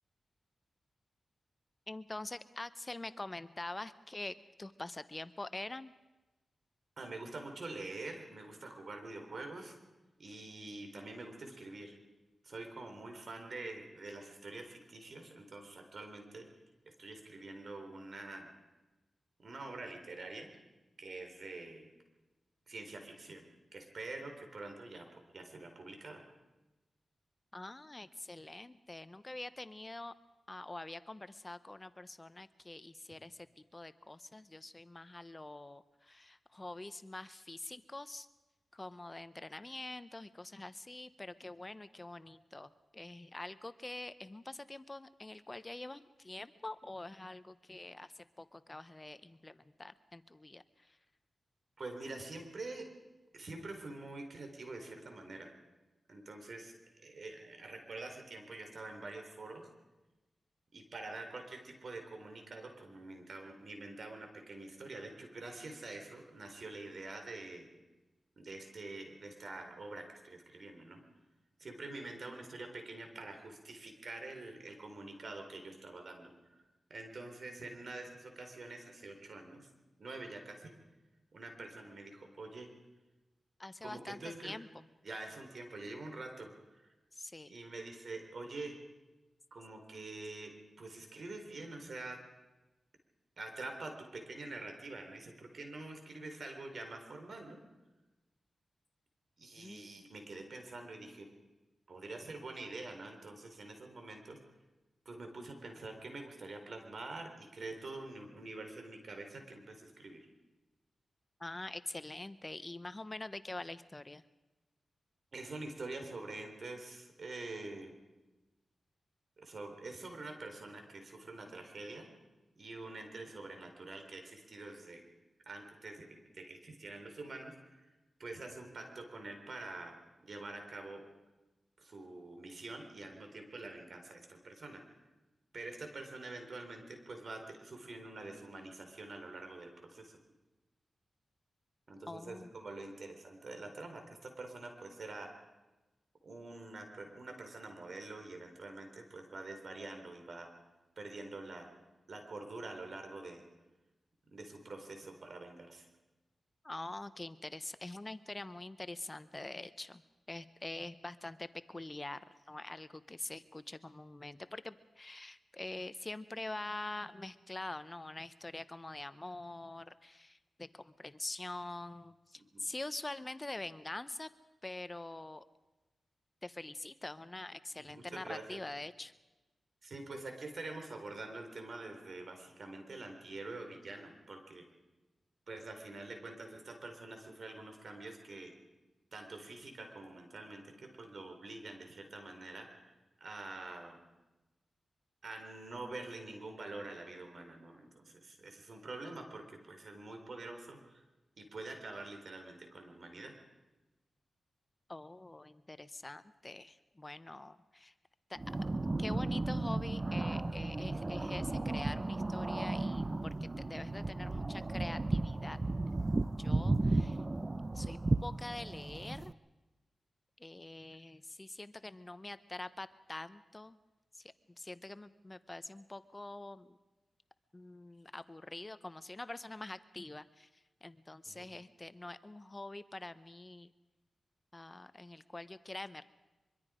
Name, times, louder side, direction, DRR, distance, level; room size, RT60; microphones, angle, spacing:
voice 1, 1.9-5.9 27.5-30.1 30.5-38.3 38.7-51.0 83.6-84.7 87.1-87.5 99.6-99.9 111.4-114.2 142.1-142.5 156.6-160.0 160.3-174.3 174.6-175.4 176.4-179.1 204.9-207.9 208.3-208.4 209.0-215.6 216.4-217.2 217.7-219.3 220.4-223.8 224.2-226.8 227.5-233.7 234.5-236.0, left 2 dB, 25° left, 14 dB, 0.8 m, -45 dB
voice 2, 7.0-9.8 10.2-12.0 12.4-16.5 17.0-18.5 19.4-20.6 21.0-21.9 22.7-23.5 23.7-26.2 51.8-52.9 53.3-55.5 56.1-59.7 60.7-67.7 68.4-71.0 71.6-76.6 76.9-79.7 80.0-80.7 81.3-82.7 83.8-84.6 85.0-86.9 87.5-88.8 89.5-92.2 93.4-97.6 99.4-101.3 101.9-104.4 105.1-110.3 115.3-117.9 119.4-122.1 122.6-125.0 125.5-127.9 128.2-131.0 131.8-135.0 135.5-140.2 141.9-145.4 146.2-150.5 151.0-151.7 152.1-153.4 154.3-155.9 172.5-172.6 177.9-178.6 179.8-184.6 185.5-188.5 189.1-194.0 195.2-201.0 201.4-203.4 231.2-231.5, right 2 dB, 65° right, 5 dB, 4.1 m, -46 dB
sound 1, 208.4-219.3, right 2 dB, 30° right, 0.6 m, -34 dB
24.0 x 23.5 x 5.1 m, 1.1 s
cardioid pair, 65°, 0 cm